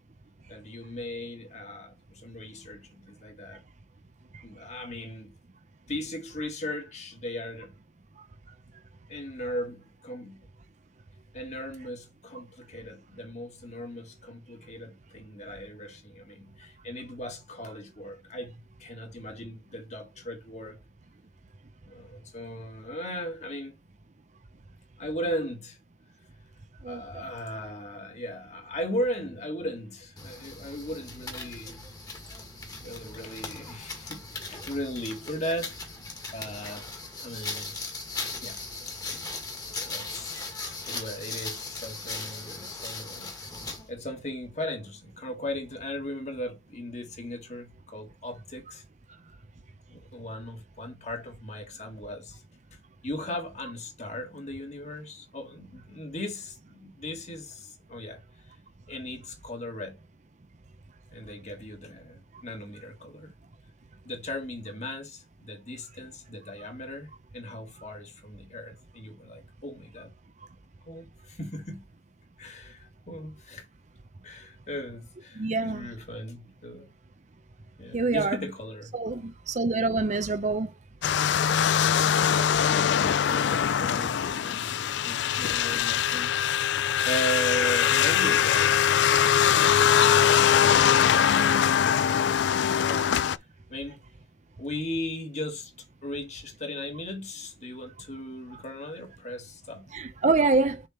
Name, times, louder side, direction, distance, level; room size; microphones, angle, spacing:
voice 1, 0.5-3.6 4.4-5.3 5.9-7.7 9.1-10.5 11.3-20.8 21.9-23.7 25.0-25.8 26.8-31.9 32.8-35.7 36.3-37.7 38.4-38.6 39.1-39.3 39.9-43.3 43.9-48.8 49.9-52.4 53.0-58.2 58.9-60.0 61.1-63.3 64.1-67.1 67.3-70.1 70.9-71.8 72.4-73.6 74.2-76.9 77.8-78.9 79.2-79.3 82.1-86.6 87.0-88.8 91.3-92.3 92.6-93.1 93.7-94.0 94.6-95.7 96.0-99.9, left 1 dB, 35° left, 1.8 m, -37 dB
voice 2, 26.8-27.2 75.4-75.9 77.9-78.4 78.9-80.7 86.0-86.1 99.9-100.8, right 3 dB, 40° right, 0.6 m, -26 dB
sound 1, 30.2-43.9, left 3 dB, 20° left, 1.7 m, -38 dB
sound 2, 81.0-93.4, left 8 dB, 65° left, 0.4 m, -22 dB
6.6 x 3.5 x 4.3 m
head